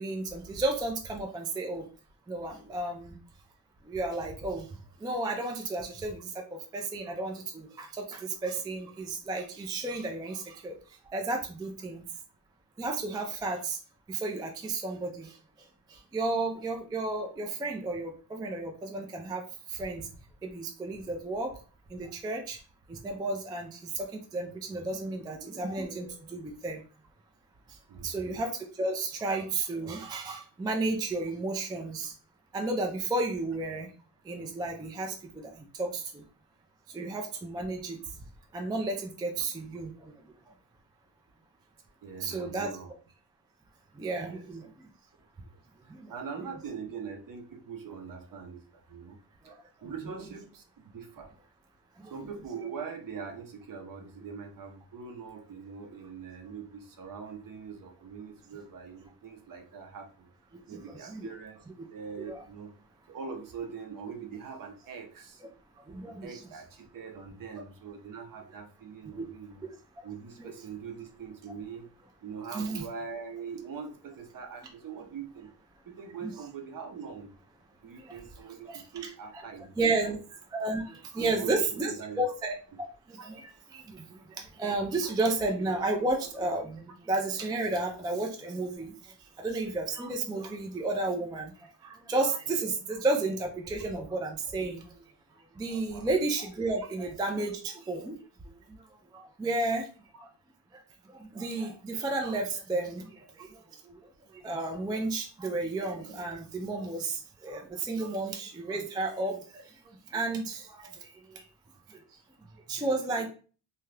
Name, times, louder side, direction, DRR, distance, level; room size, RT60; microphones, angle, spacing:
voice 1, 0.0-1.9 2.3-3.2 3.9-4.7 5.0-6.4 6.7-10.8 11.1-12.0 12.8-13.8 14.1-15.3 15.9-19.4 19.7-20.0 20.4-21.5 21.9-22.6 22.9-26.8 28.0-32.1 32.5-33.9 34.3-36.2 36.9-38.0 38.5-40.1 42.2-42.7 44.0-44.7 46.0-46.1 46.4-46.5 49.4-49.5 49.8-50.2 52.0-52.1 60.5-61.3 62.2-62.4 65.9-66.4 69.2-69.3 70.4-70.6 72.5-72.8 76.2-76.3 78.0-78.2 78.7-78.8 79.3-79.4 79.8-80.2 80.5-82.5 83.1-88.9 89.4-91.5 91.8-94.8 95.6-98.1 99.1-99.9 100.2-100.3 101.1-103.5 103.9-104.0 104.3-109.7 110.1-111.4 111.9-112.0 112.7-113.3, right 2 dB, 10° right, 2 dB, 0.3 m, -32 dB
voice 2, 27.9-28.5 42.0-42.9 44.3-44.4 45.4-45.5 45.8-49.2 49.4-51.3 52.1-60.3 60.7-61.6 61.9-62.7 63.1-65.4 66.0-69.7 70.0-71.9 72.2-75.5 75.9-77.3 77.8-80.2 81.2-82.3 83.2-83.3 95.3-95.4 95.9-96.1, right 6 dB, 50° right, 4 dB, 0.8 m, -42 dB
2.7 x 2.3 x 3.2 m, 0.38 s
cardioid pair, 125°, 43 cm